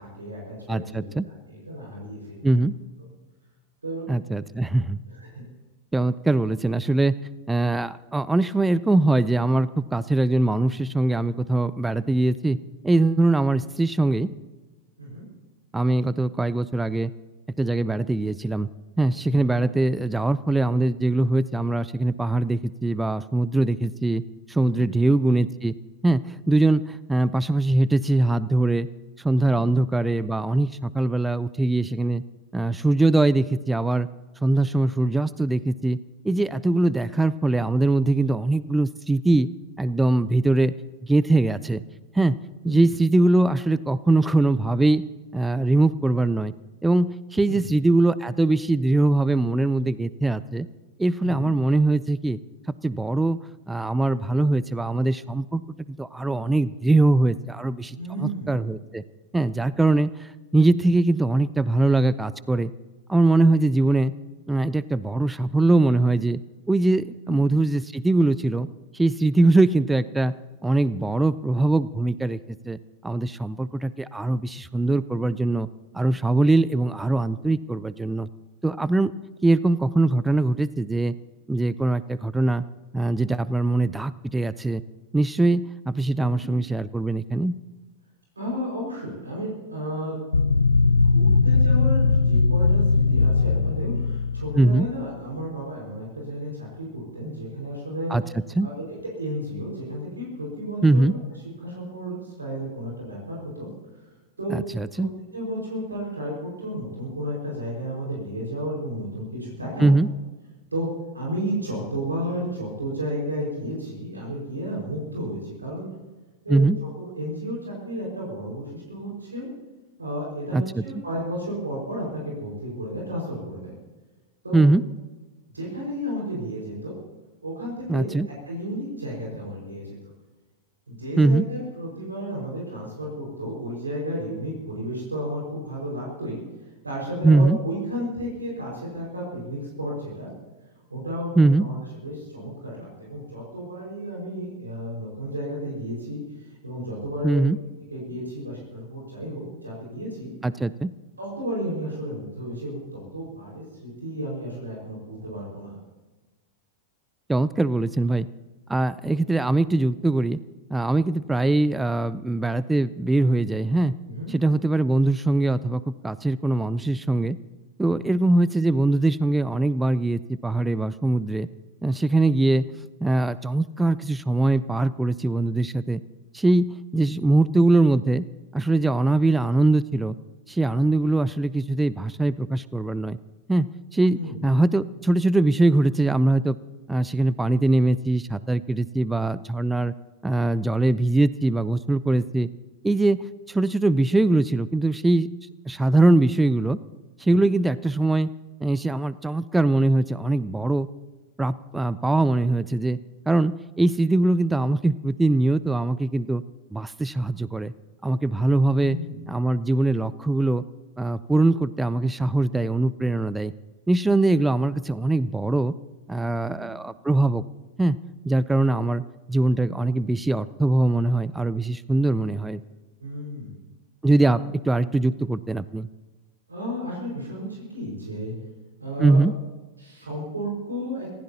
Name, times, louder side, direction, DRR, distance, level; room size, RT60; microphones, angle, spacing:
voice 1, 0.0-2.4 3.8-4.1 5.1-5.4 15.0-15.2 19.2-19.4 24.6-24.8 29.4-29.6 42.6-42.9 47.4-47.6 51.2-51.3 57.9-58.6 67.2-67.3 86.2-86.5 88.3-90.2 91.0-98.1 98.6-101.2 101.6-103.7 104.0-104.1 104.4-104.6 104.9-105.1 105.3-109.9 110.7-115.8 116.4-116.6 117.0-119.5 120.0-123.7 124.4-124.6 125.5-126.9 127.4-130.1 130.9-140.3 140.9-141.8 142.0-147.5 147.9-150.3 151.2-155.8 164.1-164.3 168.0-168.1 184.1-184.4 197.3-197.5 208.7-209.2 216.5-216.7 223.0-223.5 226.5-228.3 228.8-229.2 229.8-231.1, equal, 80° right, -3 dB, 5.0 m, -33 dB
voice 2, 0.7-1.2 2.4-2.7 4.1-5.0 5.9-7.1 7.5-12.6 12.8-14.3 15.7-17.1 17.6-18.7 19.0-24.2 24.5-25.7 26.0-28.9 29.2-32.2 32.5-34.1 34.4-36.0 36.2-39.5 39.8-40.7 41.0-41.8 42.1-42.4 42.6-45.0 45.3-46.5 46.8-50.7 51.0-52.4 52.8-55.6 55.9-59.0 59.3-62.7 63.1-64.1 64.5-66.4 66.7-68.7 68.9-70.3 70.6-72.4 72.7-75.7 75.9-78.3 78.6-79.1 79.4-81.1 81.5-82.6 82.9-84.8 85.1-87.5 94.6-94.9 98.1-98.2 98.6-98.7 100.8-101.2 104.5-105.1 109.8-110.1 116.5-116.8 120.5-120.8 124.5-124.8 127.9-128.3 131.2-131.5 137.2-137.6 141.4-141.7 147.2-147.6 150.4-150.9 157.3-158.3 158.7-160.4 160.7-163.9 164.3-167.4 167.8-171.5 171.8-172.7 173.0-176.0 176.3-178.2 178.5-180.1 180.5-183.2 183.5-186.6 186.9-189.9 190.2-192.5 192.8-193.2 193.5-195.3 195.7-196.8 197.2-198.3 198.6-200.9 201.4-203.0 203.3-206.4 206.7-207.7 208.0-209.0 209.3-210.6 211.0-213.5 213.9-215.7 216.1-217.4 217.8-218.0 218.3-219.0 219.3-222.6 224.0-225.9 229.0-229.3, right 2 dB, 10° right, 17 dB, 0.5 m, -22 dB
sound 1, 90.3-95.0, left 4 dB, 80° left, 0.5 m, -19 dB
26.0 x 15.0 x 2.9 m, 1.2 s
figure-of-eight pair, 90°, 0 cm